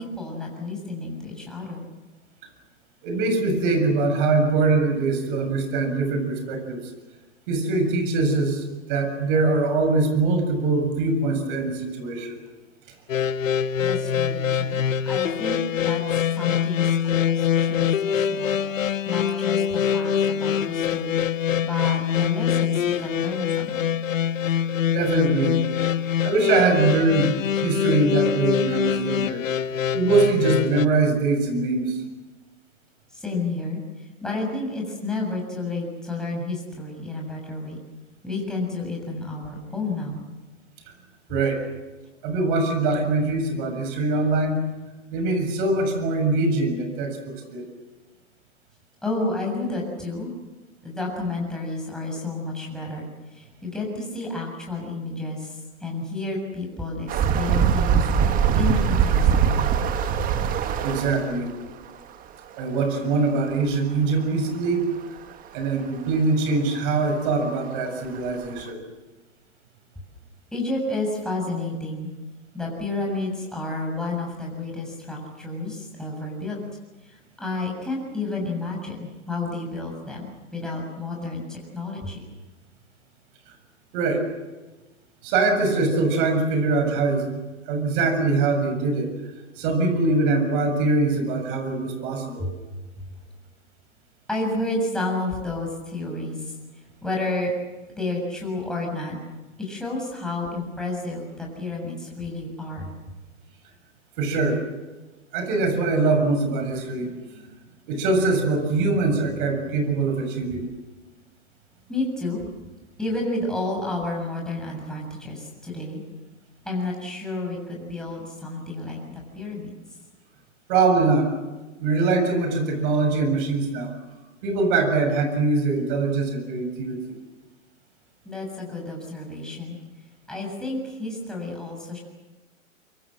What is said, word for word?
people not listening to each other. It makes me think about how important it is to understand different perspectives. History teaches us that there are always multiple viewpoints to any situation. That's really true. I think that's something schools should teach more, not just the facts about history, but the lessons we can learn from it. Definitely. I wish I had learned history that way when I was younger. We mostly just memorize dates and names. Same here, but I think it's never too late to learn history in a better way. We can do it on our own now. Right. I've been watching documentaries about history online. They make it so much more engaging than textbooks did. Oh, I do that too. The documentaries are so much better. You get to see actual images and hear people explain things in an interesting way. Exactly. I watched one about ancient Egypt recently, and it completely changed how I thought about that civilization. Egypt is fascinating. The pyramids are one of the greatest structures ever built. I can't even imagine how they built them without modern technology. Right. Scientists are still trying to figure out how it's, exactly how they did it. Some people even have wild theories about how it was possible. I've heard some of those theories. Whether they're true or not, it shows how impressive the pyramids really are. For sure. I think that's what I love most about history. It shows us what humans are cap- capable of achieving. Me too. Even with all our modern advantages today, I'm not sure we could build something like the pyramids. Probably not. We rely too much on technology and machines now. People back then had to use their intelligence and creativity. That's a good observation. I think history also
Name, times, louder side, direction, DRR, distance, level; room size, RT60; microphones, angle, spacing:
voice 1, 0.0-1.9 13.8-18.6 19.1-23.8 33.1-37.8 38.2-40.2 49.0-50.3 50.8-58.0 58.5-59.9 60.2-60.3 70.5-72.1 72.5-76.6 77.0-82.2 92.4-92.5 93.0-93.1 94.3-96.5 97.0-97.5 97.9-99.2 99.6-102.9 111.9-112.5 113.0-116.0 116.6-119.7 128.3-129.8 130.3-132.0, left 2 dB, ahead, -2 dB, 7.1 m, -31 dB
voice 2, 3.0-6.9 7.5-8.6 8.9-12.4 18.7-19.0 24.9-25.6 26.2-27.4 27.6-29.4 29.9-32.0 41.3-41.6 42.2-44.6 45.1-47.7 60.8-61.6 62.6-64.9 65.5-68.8 83.9-84.3 85.2-87.3 87.7-89.1 89.6-92.5 104.2-104.6 105.3-107.1 107.9-110.7 120.7-121.3 121.8-123.9 124.4-127.0, right 3 dB, 40° right, 6 dB, 7.3 m, -23 dB
sound 1, 13.1-30.9, left 8 dB, 80° left, 1.1 m, -24 dB
River Usk, 57.1-61.4 63.4-63.5 63.7-63.8 64.7-64.8 67.2-67.3 67.9-68.0 68.5-68.6, right 7 dB, 20° right, 1.6 m, -22 dB
25.5 x 23.5 x 7.8 m, 1.2 s
hypercardioid pair, 135°, 38 cm